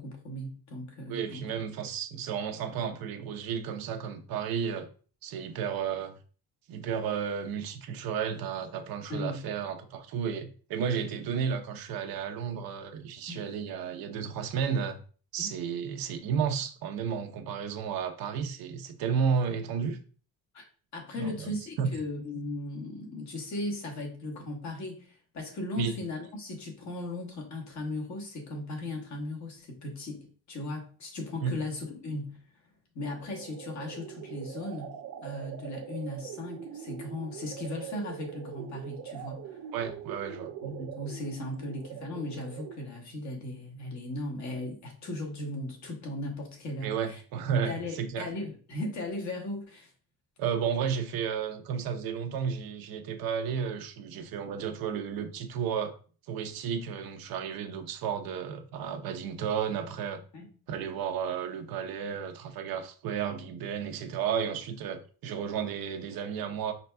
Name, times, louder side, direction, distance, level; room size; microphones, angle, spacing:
voice 1, 0.0-1.5 9.1-9.4 13.3-13.4 15.4-15.5 20.5-20.6 20.9-32.4 32.9-39.6 40.6-47.2 47.7-49.9 60.3-60.5, left 1 dB, 55° left, 1.4 m, -37 dB
voice 2, 1.1-4.9 5.2-6.1 6.7-15.0 15.3-20.0 21.2-21.5 21.8-21.9 25.8-25.9 31.4-31.5 39.7-40.5 46.8-48.3 50.4-56.0 56.3-60.2 60.7-66.7, right 7 dB, 85° right, 0.9 m, -32 dB
sound 1, 33.0-43.0, right 9 dB, 60° right, 0.6 m, -43 dB
5.7 x 4.0 x 2.2 m
cardioid pair, 170°, 35 cm